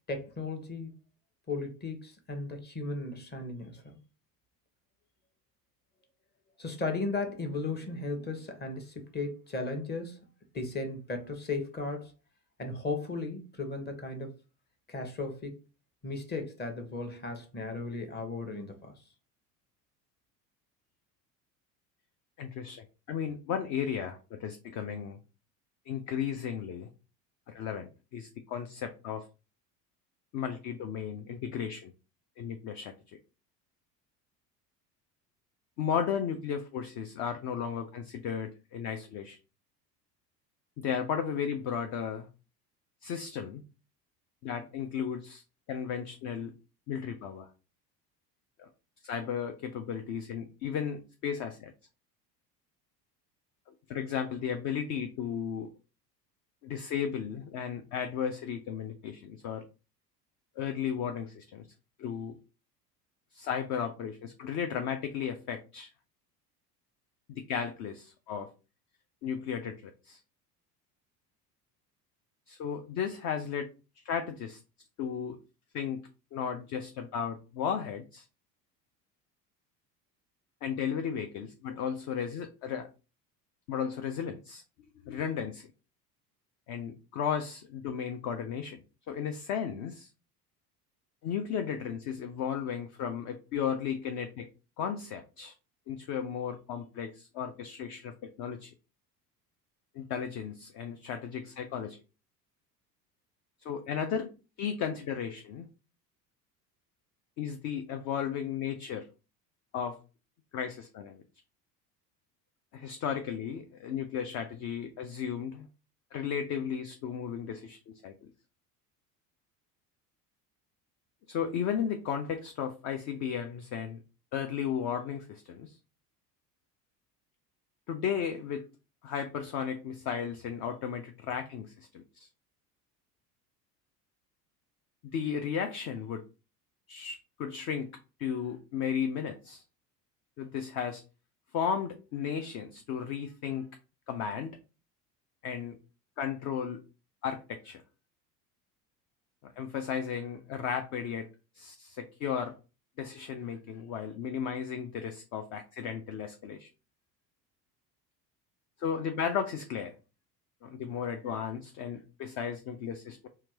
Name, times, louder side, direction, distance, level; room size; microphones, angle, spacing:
voice 1, 0.1-0.9 1.5-3.8 6.6-10.2 10.5-12.1 12.6-14.3 14.9-15.6 16.0-19.0, left 3 dB, 20° left, 1.0 m, -36 dB
voice 2, 22.4-25.2 25.9-26.9 27.5-29.3 30.3-31.9 32.4-33.2 35.8-39.4 40.8-42.3 43.0-43.6 44.4-45.4 45.7-46.5 46.9-47.5 48.6-48.7 49.0-51.7 53.9-55.7 56.6-59.7 60.6-61.7 62.0-62.4 63.3-65.9 67.3-68.5 69.2-70.2 72.5-73.7 74.0-74.6 75.0-75.4 75.7-78.3 80.6-82.9 83.7-84.6 85.0-85.7 86.7-90.1 91.2-94.5 94.8-95.5 95.9-98.7 99.9-102.0 103.6-104.3 104.6-105.7 107.4-109.1 109.7-110.0 110.5-111.2 112.7-115.7 116.1-118.3 121.3-124.0 124.3-125.8 127.9-128.7 129.0-132.3 135.1-136.2 136.9-137.9 138.2-139.6 140.4-141.0 141.5-143.7 144.1-144.5 145.4-145.8 146.2-146.8 147.2-147.8 149.4-151.3 151.5-152.5 153.0-156.7 158.8-159.9 160.6-163.3, left 7 dB, 35° left, 0.5 m, -34 dB
4.3 x 2.4 x 2.9 m
figure-of-eight pair, 70°, 49 cm